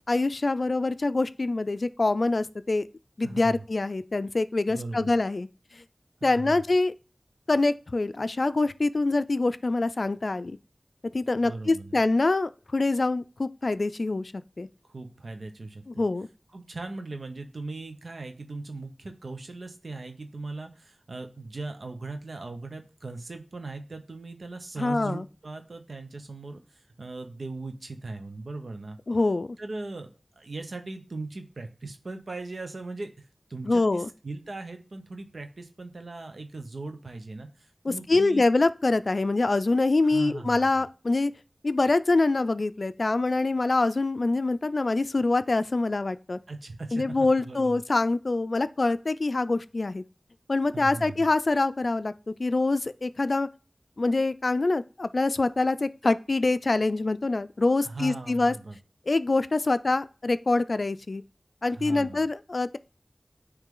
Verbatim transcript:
आयुष्याबरोबरच्या गोष्टींमध्ये जे कॉमन असतं ते हां. विद्यार्थी आहेत, त्यांचं एक वेगळं बरोबर. स्ट्रगल आहे. हां, त्यांना हां. जे कनेक्ट होईल अशा गोष्टीतून जर ती गोष्ट मला सांगता आली, तर ती तर नक्कीच बरोबर आहे. त्यांना पुढे जाऊन खूप फायद्याची होऊ शकते. खूप फायद्याची होऊ शकते. हो. खूप छान म्हटले म्हणजे तुम्ही काय आहे, की तुमचं मुख्य कौशल्यच ते आहे, की तुम्हाला अ, ज्या अवघडातल्या अवघड कन्सेप्ट पण आहेत, त्या तुम्ही त्याला सहज हां. रूपात त्यांच्यासमोर अ, देऊ इच्छित आहे म्हणून, बरोबर ना? हो. तर अ, यासाठी तुमची प्रॅक्टिस पण पाहिजे असं म्हणजे तुमच्यात हो. ती स्किल तर आहेत, पण थोडी प्रॅक्टिस पण त्याला एक जोड पाहिजे ना? तर मग स्किल तुम्ही डेव्हलप करत आहे. म्हणजे अजूनही मी हां, हां, हां, मला हां. म्हणजे मी बऱ्याच जणांना बघितलंय. त्या मानाने मला अजून म्हणजे म्हणतात ना, माझी सुरुवात आहे असं मला वाटतं. अच्छा, अच्छा. म्हणजे बोलतो, बरोबर. सांगतो, मला कळतंय की ह्या गोष्टी आहेत. पण मग हां, हां, त्यासाठी हां. हा सराव करावा लागतो, की रोज एखादा म्हणजे काय म्हणतो ना, आपल्याला स्वतःलाच एक तीस डे चॅलेंज म्हणतो ना, रोज तीस हां, दिवस बरोबर. एक गोष्ट स्वतः रेकॉर्ड करायची आणि ती हां. नंतर अ,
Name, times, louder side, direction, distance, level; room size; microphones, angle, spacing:
voice 1, 0.1-2.9 3.2-5.5 5.7-5.8 6.2-6.9 7.5-10.6 11.1-14.7 15.9-16.3 24.8-25.2 29.1-29.6 33.7-34.1 37.8-41.3 41.6-46.4 46.9-50.0 50.5-53.5 54.0-58.5 59.1-61.2 61.6-62.8, left 3 dB, 70° left, 0.3 m, -25 dB
voice 2, 3.2-3.6 4.7-5.1 6.2-6.6 11.4-11.9 14.8-16.1 16.5-29.0 29.6-38.5 40.0-40.9 46.5-47.0 47.4-47.8 50.7-51.2 57.8-58.8 61.7-62.3, right 3 dB, 90° right, 0.8 m, -39 dB
9.2 x 3.2 x 3.7 m
wide cardioid pair, 50°, 0 cm